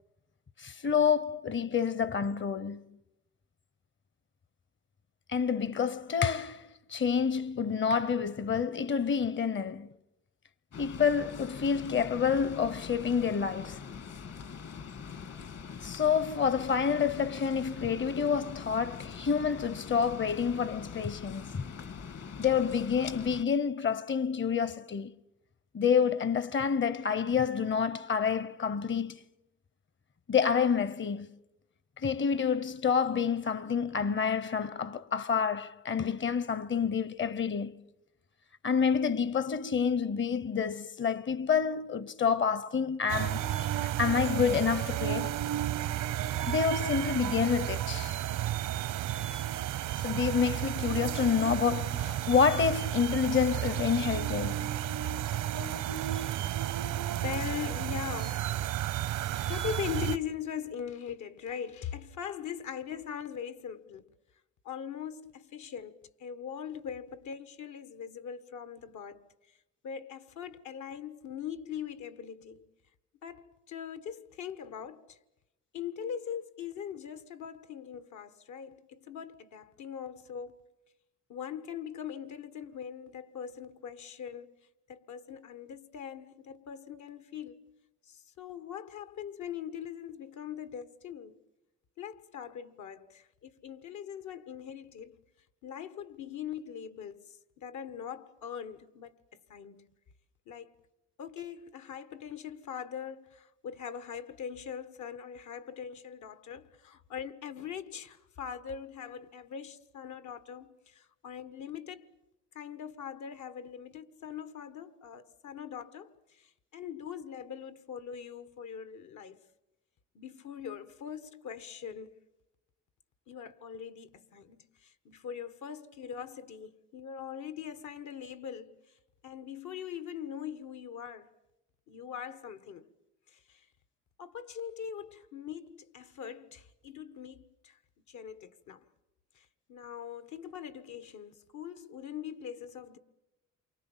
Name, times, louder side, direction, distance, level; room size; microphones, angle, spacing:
voice 1, 0.6-2.9 5.3-9.9 10.8-13.8 15.8-21.6 22.4-25.1 25.7-29.2 30.3-31.3 32.0-37.7 38.6-43.4 43.8-45.4 46.5-48.2 50.0-54.7, left 6 dB, 40° left, 0.9 m, -28 dB
sound 1, 10.7-23.5, left 6 dB, 55° left, 1.9 m, -43 dB
sound 2, 43.1-60.2, right 12 dB, 85° right, 1.0 m, -32 dB
voice 2, 57.2-58.5 59.1-64.1 64.6-69.3 69.8-72.7 73.2-75.2 75.7-80.6 81.3-84.5 84.9-87.7 88.0-91.3 92.0-95.2 95.6-99.9 100.5-100.7 101.2-112.1 112.5-119.4 120.1-122.2 123.3-128.8 129.2-131.3 131.9-132.9 133.3-133.6 134.2-137.8 138.1-138.8 139.3-143.0, left 8 dB, 75° left, 1.5 m, -41 dB
29.0 x 24.5 x 7.3 m
cardioid pair, 90°, 30 cm